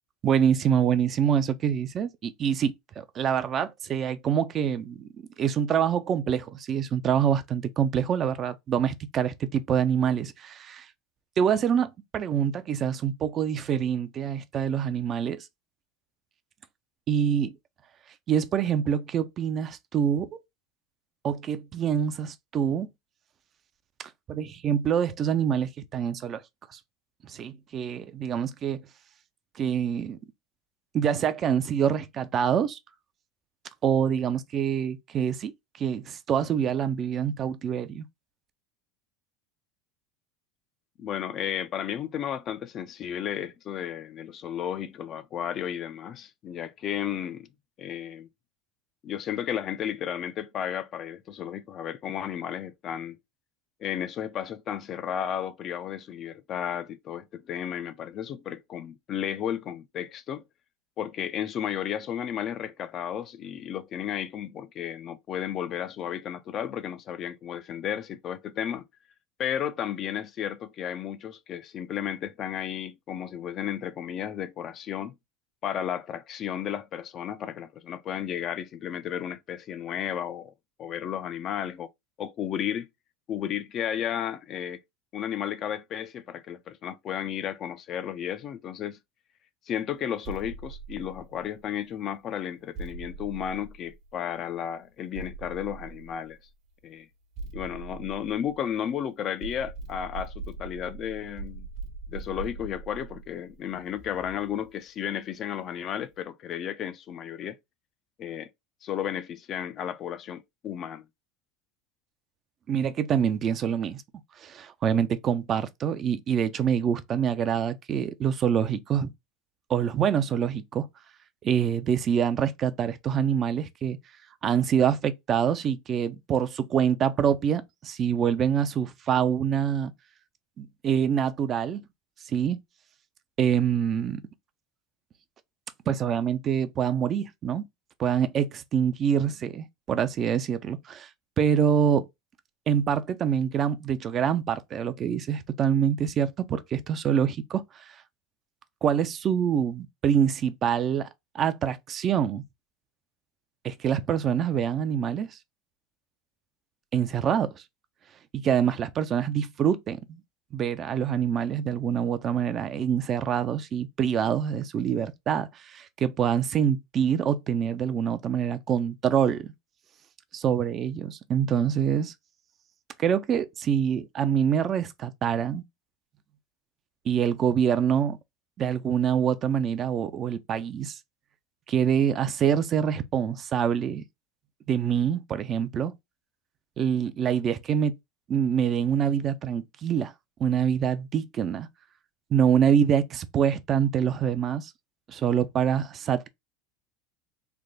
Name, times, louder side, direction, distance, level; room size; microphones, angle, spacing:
voice 1, 0.2-5.1 5.4-10.9 11.4-15.5 17.1-17.5 18.3-20.4 21.2-22.9 24.0-26.4 26.7-26.8 27.2-28.8 29.6-30.2 30.9-32.8 33.8-38.0 112.7-114.0 114.4-119.1 119.7-120.9 121.4-124.0 124.4-129.9 130.6-131.8 132.2-132.6 133.4-134.2 135.9-137.7 138.0-141.1 141.4-142.1 142.7-148.0 148.8-151.1 151.3-152.4 153.6-155.4 156.9-157.6 158.3-160.2 160.5-169.5 170.3-172.1 173.0-175.6 177.1-178.2 178.6-181.0 181.7-184.0 184.7-185.9 186.8-188.0 188.3-190.1 190.4-191.7 192.3-194.7 195.1-196.3, right 8 dB, 40° right, 0.4 m, -25 dB
voice 2, 41.0-47.5 47.8-48.3 49.0-53.2 53.8-60.4 61.0-68.9 69.4-75.1 75.6-80.5 80.8-81.9 82.2-82.9 83.3-84.8 85.1-89.0 89.7-96.4 96.8-97.1 97.5-101.7 102.1-107.6 108.2-108.5 108.8-111.1, left 9 dB, 45° left, 0.5 m, -33 dB
sound 1, 90.2-91.7 92.7-94.4 95.1-96.5 97.3-98.9 99.4-104.7, right 4 dB, 60° right, 1.0 m, -41 dB
3.4 x 2.1 x 3.8 m
supercardioid pair, 105°, 0 cm